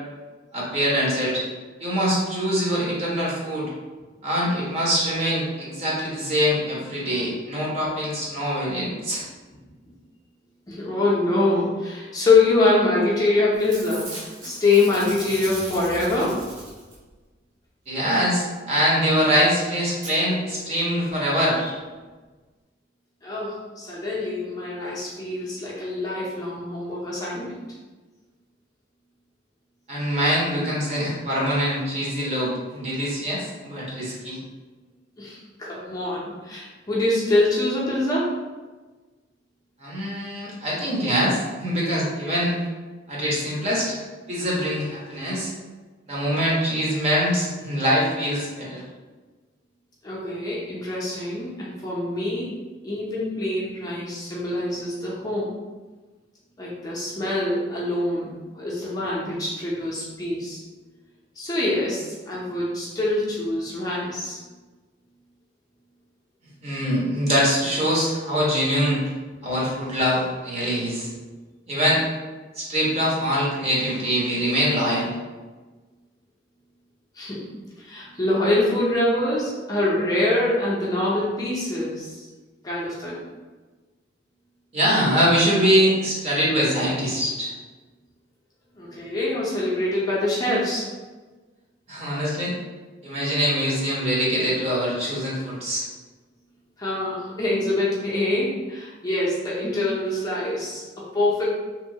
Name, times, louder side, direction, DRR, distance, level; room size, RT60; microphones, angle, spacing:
voice 1, 0.5-1.4 1.8-3.7 4.2-9.2 17.9-21.8 29.9-34.4 39.8-42.6 43.1-44.0 44.3-45.5 46.1-48.8 66.6-69.0 69.4-71.1 71.7-72.0 72.6-75.1 84.7-87.5 91.9-92.5 93.0-95.8, equal, 35° right, -5 dB, 0.7 m, -23 dB
voice 2, 10.7-16.4 23.2-27.6 35.2-38.3 50.0-52.5 52.8-55.5 56.6-60.6 61.4-64.4 77.1-77.5 77.8-82.3 82.6-83.2 88.7-90.9 96.8-101.5, left 2 dB, 20° left, -6 dB, 0.5 m, -24 dB
Packing tape duct tape / Tearing, 13.0-13.3 13.5-17.1 19.1-19.2 19.3-19.4 20.0-20.1 20.8-20.9 21.1-21.2, right 2 dB, 70° right, 0.8 m, -38 dB
2.9 x 2.1 x 2.7 m, 1.3 s
head